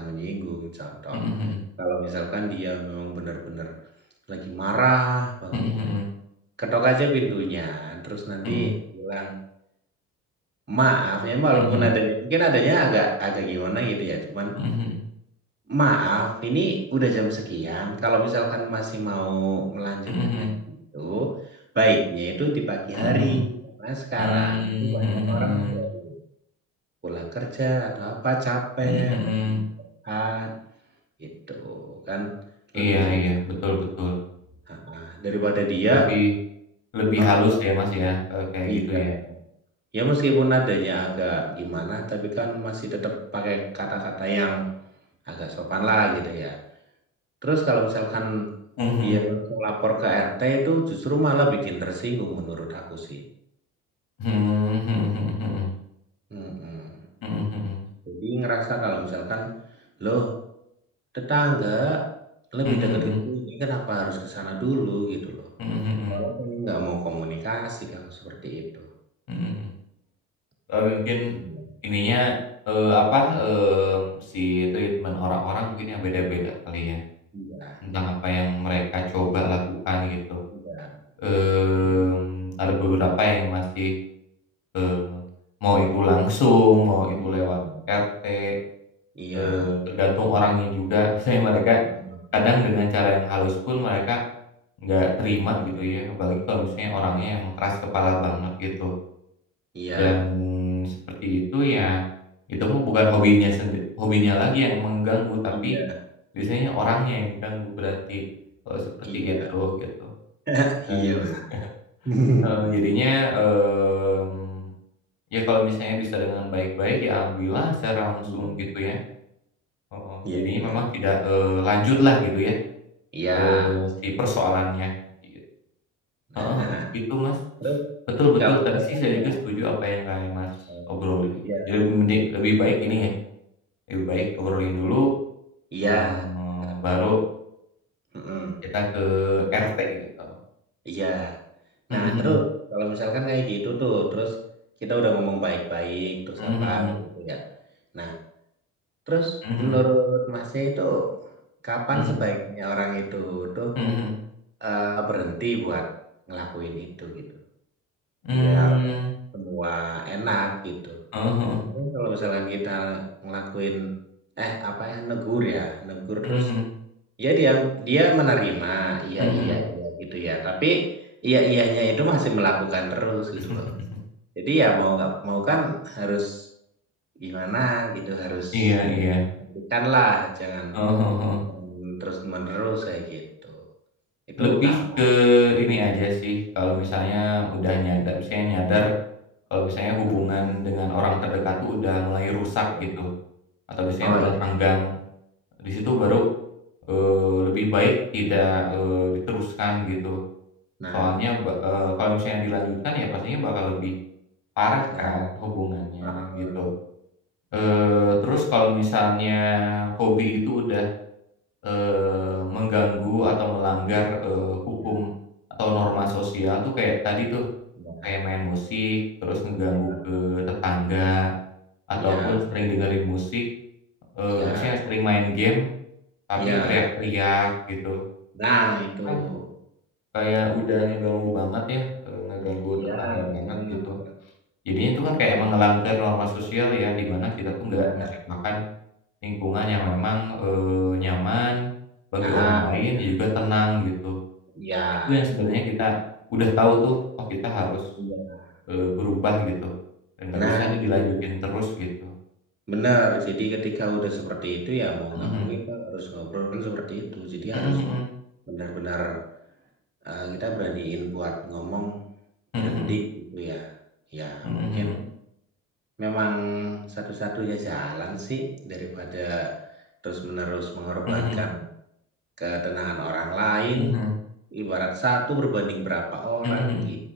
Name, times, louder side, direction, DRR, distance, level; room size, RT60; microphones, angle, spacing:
voice 1, 0.0-1.2 1.8-3.7 4.3-5.6 6.6-9.3 10.7-14.5 15.7-26.1 27.0-29.6 30.0-30.5 31.2-32.3 32.7-33.2 33.5-33.6 34.7-36.1 37.2-37.6 38.7-39.3 39.9-44.6 45.3-46.6 47.4-48.5 49.0-53.2 56.3-57.0 58.1-59.5 60.0-60.3 61.1-62.1 62.5-65.5 66.1-68.9 71.3-71.6 77.3-77.8 80.5-80.9 87.2-87.8 89.2-89.7 91.9-92.0 95.4-95.9 96.9-97.3 99.7-100.2 105.5-105.9 109.0-109.5 110.5-111.3 112.0-112.7 118.2-118.6 120.2-120.8 123.1-123.7 126.3-126.8 127.6-127.8 128.4-129.3 130.7-130.9 131.4-131.7 135.7-136.7 138.1-138.6 140.9-141.4 141.9-142.4 142.7-144.4 144.8-147.4 147.9-148.2 149.1-151.3 151.6-153.7 154.6-155.8 156.3-157.2 158.3-158.9 159.3-161.0 161.6-163.9 164.4-166.5 167.2-170.9 171.2-173.7 174.4-176.5 177.2-179.1 179.7-180.8 181.5-183.6 184.4-185.0 190.2-190.5 192.7-192.8 194.0-194.4 200.8-201.2 201.4-201.6 204.9-205.2 206.0-206.6 208.1-208.2 213.8-214.1 214.7-214.9 217.8-218.1 219.7-220.0 221.9-222.4 224.3-224.7 226.4-226.8 228.3-229.4 232.7-233.9 235.0-235.4 237.7-238.1 242.2-243.1 244.6-245.2 248.0-248.5 250.3-251.3 252.7-257.8 258.5-259.2 260.0-262.0 262.6-263.7 264.1-265.0 266.0-269.7 270.0-271.6 272.4-273.9 274.5-277.0, right 2 dB, 25° right, 1 dB, 2.6 m, -26 dB
voice 2, 1.1-1.6 5.5-6.0 8.4-8.7 11.5-11.9 14.5-15.0 20.1-20.5 22.9-23.4 24.2-25.8 28.8-29.6 32.7-34.2 35.9-36.3 36.9-39.1 48.8-49.2 54.2-55.7 57.2-57.9 62.6-63.2 65.6-66.2 69.3-69.7 70.7-71.4 71.8-72.3 72.7-77.0 77.8-80.4 81.2-83.9 84.7-85.2 85.6-87.6 87.9-88.6 89.3-91.8 92.3-94.2 94.8-98.9 99.9-100.9 101.2-102.0 102.5-105.8 106.3-108.2 108.7-108.8 109.1-110.1 110.9-111.6 112.4-114.7 115.3-119.0 119.9-122.6 123.3-124.9 126.3-127.4 128.2-130.5 130.9-133.1 133.9-135.1 135.8-137.2 138.7-140.3 141.9-142.3 146.4-146.9 149.4-149.8 151.9-152.2 153.7-154.1 158.2-159.1 161.1-161.6 166.2-166.7 169.2-169.6 178.5-179.3 180.7-181.4 184.4-188.9 189.5-193.1 193.8-195.0 195.6-196.3 196.9-200.2 200.9-203.9 204.6-206.7 207.5-210.9 211.6-215.1 215.6-217.5 218.0-221.3 221.9-223.5 224.1-225.7 226.3-228.0 229.0-229.3 230.1-234.0 234.6-237.8 238.3-238.6 239.2-241.7 242.1-244.2 245.0-245.9 246.3-247.0 247.4-247.8 248.7-249.7 250.2-252.1 255.1-255.5 257.5-258.0 262.5-262.9 264.4-265.0 271.1-271.4 273.7-274.1 276.4-276.9, left 2 dB, 55° left, 0 dB, 3.1 m, -23 dB
11.5 x 9.5 x 2.4 m, 0.74 s
figure-of-eight pair, 50°, 41 cm